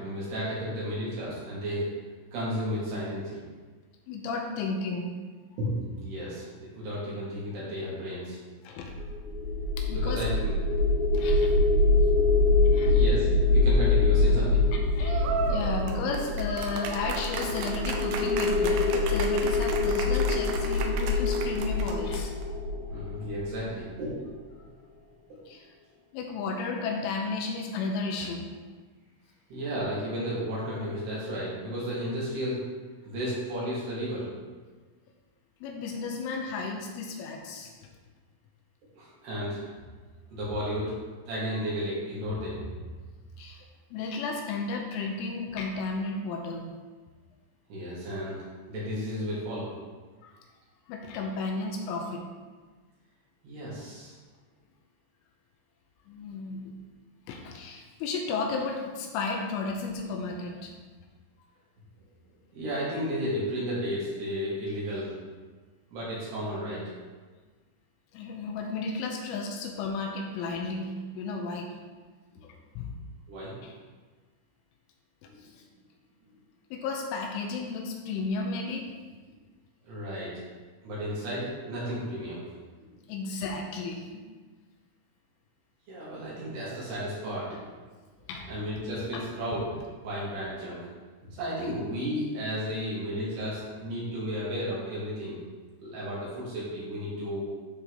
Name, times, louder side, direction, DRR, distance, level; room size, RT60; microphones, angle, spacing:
voice 1, 0.0-1.9 2.3-3.4 5.6-8.4 9.9-10.5 12.9-14.6 22.9-24.1 29.5-32.6 33.0-34.3 39.0-39.6 40.3-41.0 41.3-42.6 47.7-49.7 53.4-54.1 62.5-65.2 65.9-66.8 72.3-72.4 73.3-73.5 75.2-75.4 76.3-76.4 79.8-80.4 80.8-82.4 82.8-83.0 85.9-87.5 88.5-89.6 90.0-90.9 91.4-95.4 95.8-97.4, equal, 60° right, -8 dB, 3.8 m, -33 dB
voice 2, 4.1-5.1 8.6-8.9 9.9-10.3 11.1-11.5 12.7-13.0 14.7-22.3 25.5-25.7 26.1-28.5 35.6-37.8 43.4-43.7 43.9-46.7 50.2-50.4 50.9-52.2 56.1-56.7 57.3-60.7 68.1-71.7 72.4-72.9 73.6-73.7 75.2-75.6 76.7-78.9 83.1-84.1 87.5-87.6 88.3-88.5 89.1-89.2, left 4 dB, 85° left, 2 dB, 3.1 m, -33 dB
sound 1, 8.9-24.0, left 2 dB, 65° left, 1.8 m, -25 dB
sound 2, 15.0-22.4, right 5 dB, 85° right, 2.7 m, -35 dB
13.0 x 4.4 x 3.7 m, 1.4 s
omnidirectional pair, 5.9 m